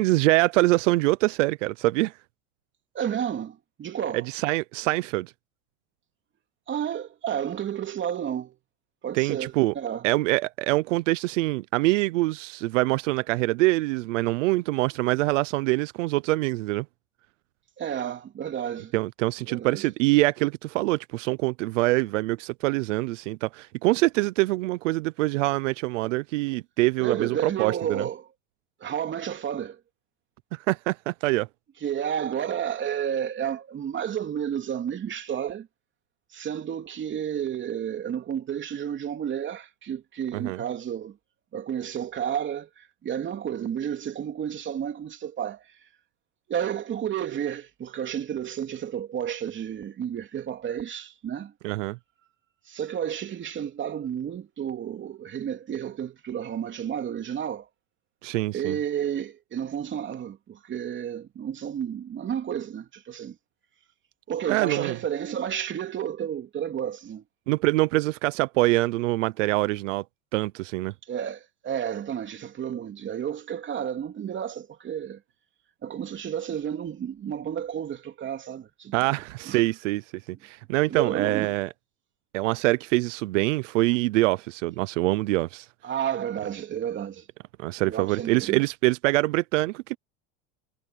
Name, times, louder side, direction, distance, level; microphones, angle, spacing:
voice 1, 0.0-2.1 4.1-5.3 9.1-9.7 10.0-16.9 18.9-28.0 30.5-31.5 40.3-40.6 51.6-52.0 58.2-58.8 64.5-65.0 67.5-70.0 70.3-70.9 78.9-80.0 80.4-81.7 82.3-85.7 87.6-90.0, right 20 dB, 90° right, 0.8 m, -24 dB
voice 2, 2.9-4.3 6.7-8.6 9.0-10.1 17.8-18.9 19.5-19.9 27.0-28.3 28.8-29.8 31.8-35.7 36.3-41.2 41.5-45.7 46.5-51.5 52.6-57.7 58.5-63.3 64.3-67.2 71.1-75.2 75.8-79.1 79.4-79.6 80.9-81.6 85.8-87.2 87.8-88.6, right 9 dB, 30° right, 3.3 m, -31 dB
supercardioid pair, 125°, 36 cm